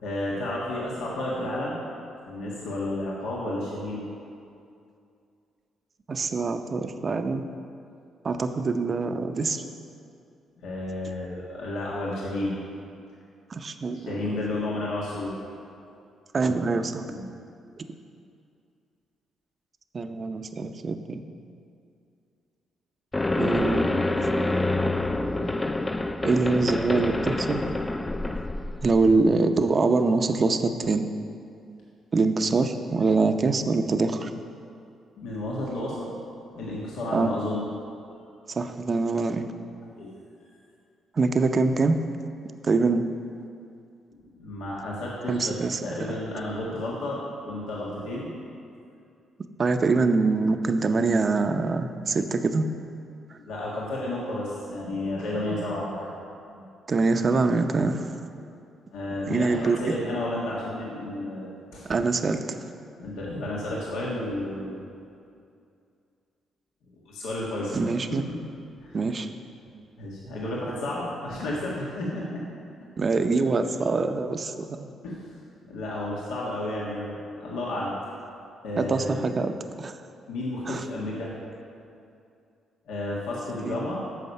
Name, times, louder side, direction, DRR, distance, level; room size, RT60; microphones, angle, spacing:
voice 1, 0.0-1.9 2.2-4.1 10.6-12.6 13.9-15.4 17.0-17.2 35.2-36.1 36.5-37.6 39.8-40.1 44.3-45.4 45.8-47.2 47.5-48.3 53.5-56.1 56.5-56.6 58.3-58.4 58.9-61.9 63.0-64.8 67.0-67.8 68.1-68.4 68.8-69.0 70.0-72.4 75.0-75.3 75.6-77.9 78.6-79.3 80.3-81.3 82.9-84.0, left 1 dB, 85° left, -5 dB, 1.7 m, -32 dB
voice 2, 6.1-7.4 8.2-9.6 13.5-14.3 16.3-17.0 19.9-21.2 23.3-23.9 26.2-27.6 28.8-31.0 32.1-34.3 37.1-37.3 38.5-39.4 41.2-42.0 42.6-43.0 45.3-45.8 49.6-52.7 56.9-58.1 59.3-60.0 61.9-62.6 67.7-68.2 68.9-69.3 73.0-74.9 78.8-79.9 80.7-80.8 83.6-84.0, right 3 dB, 40° right, 8 dB, 0.6 m, -24 dB
sound 1, 23.1-29.2, left 2 dB, 15° left, 0.4 m, -27 dB
9.2 x 6.9 x 5.5 m, 2.5 s
cardioid pair, 90°, 0 cm